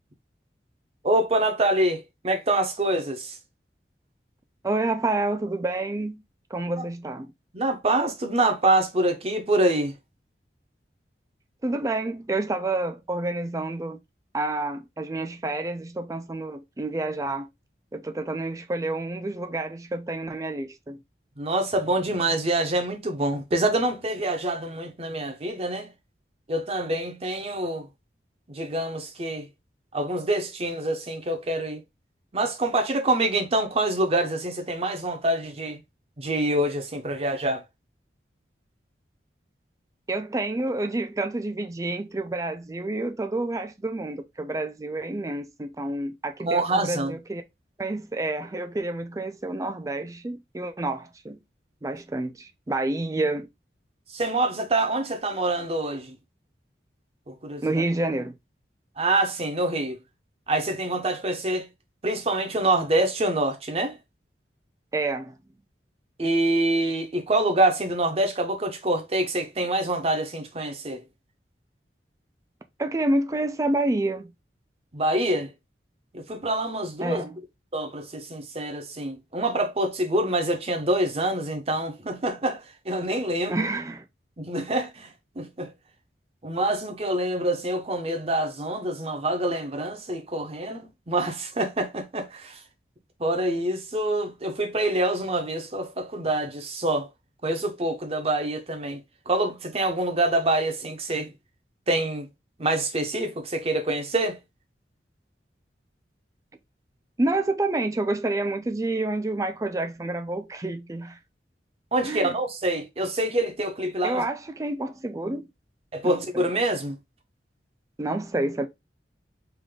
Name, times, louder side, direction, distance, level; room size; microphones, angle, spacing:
voice 1, 1.0-3.4 7.5-9.9 21.4-25.9 26.5-27.8 28.5-29.5 29.9-31.8 32.3-35.8 36.2-37.6 46.4-47.1 54.1-56.1 57.3-57.6 59.0-60.0 60.5-61.7 62.0-63.9 66.2-71.0 74.9-75.5 76.1-77.2 77.7-82.6 82.9-83.7 84.4-85.1 85.4-85.7 86.4-92.6 93.2-97.1 97.4-99.0 99.3-101.3 101.9-102.3 102.6-104.4 111.9-114.2 115.9-117.0, right 1 dB, 35° right, 0.8 m, -26 dB
voice 2, 4.6-6.2 6.5-7.3 11.6-14.0 14.3-17.5 17.9-21.0 40.1-47.4 47.8-51.4 51.8-53.5 57.6-58.4 64.9-65.4 72.8-74.3 77.0-77.4 83.5-84.0 107.2-111.2 112.0-112.4 114.0-115.5 116.0-116.5 118.0-118.7, right 2 dB, 20° right, 0.4 m, -28 dB
3.4 x 2.6 x 3.5 m
head